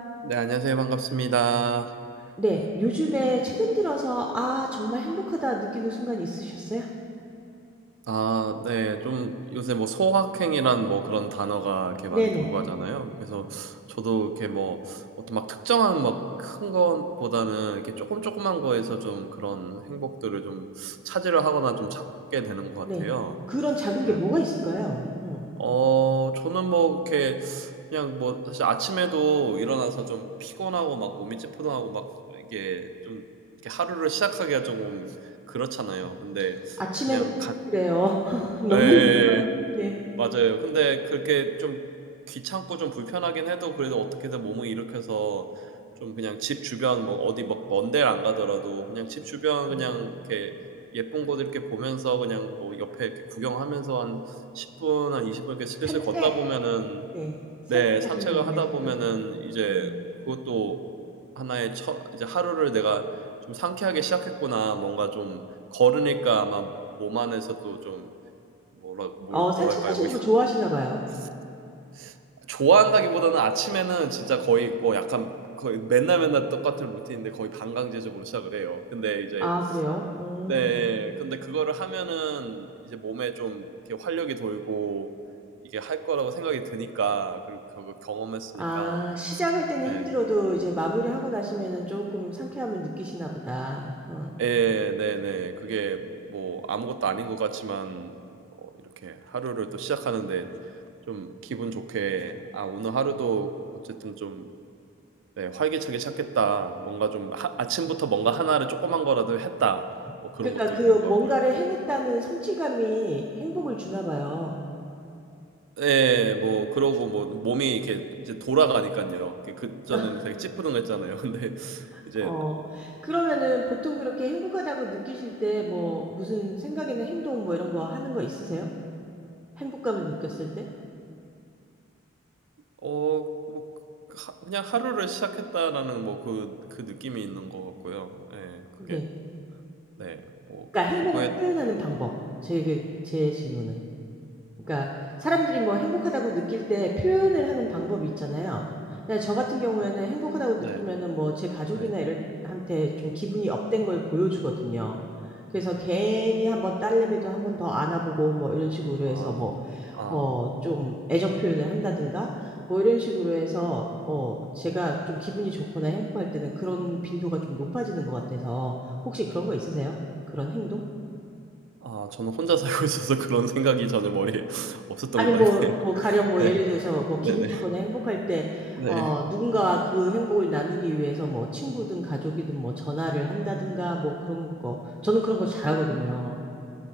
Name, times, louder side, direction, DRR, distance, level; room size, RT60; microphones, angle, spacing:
voice 1, 0.2-1.9 8.1-22.0 22.3-23.3 24.0-24.2 25.6-33.3 33.6-35.1 35.5-36.8 37.1-37.6 38.7-39.5 40.2-41.8 42.3-45.5 46.0-50.5 50.9-54.2 54.6-57.1 57.7-60.0 60.3-60.8 61.4-63.1 63.5-65.4 65.7-66.7 67.0-68.1 68.8-70.2 72.0-72.1 72.5-79.5 80.5-85.1 85.7-89.1 89.9-90.1 94.4-98.1 98.6-98.7 99.0-100.5 101.1-103.5 103.9-104.5 105.4-109.9 110.2-111.3 115.8-122.4 132.8-133.6 134.1-139.0 140.0-140.2 140.5-140.7 141.1-141.4 150.6-150.8 151.7-151.9 159.1-159.5 160.0-160.4 171.8-175.7 176.0-176.6 177.2-177.6 178.8-179.1, right 6 dB, 65° right, 12 dB, 0.4 m, -27 dB
voice 2, 2.4-6.9 12.1-12.5 22.9-23.0 23.5-25.4 36.9-37.2 37.7-39.4 39.7-40.0 55.8-56.3 57.1-57.4 57.7-57.8 58.2-58.9 59.7-59.9 69.3-71.0 79.4-80.8 88.6-94.4 110.4-114.5 119.9-120.0 122.2-128.7 129.6-130.7 138.8-139.1 140.7-142.1 142.4-143.8 144.7-144.9 145.2-148.6 149.1-152.2 152.4-155.0 155.5-162.3 162.7-168.7 169.1-170.0 170.3-170.8 175.2-184.8 185.0-186.4, right 1 dB, 10° right, 0 dB, 0.5 m, -27 dB
10.5 x 4.6 x 6.4 m, 2.6 s
head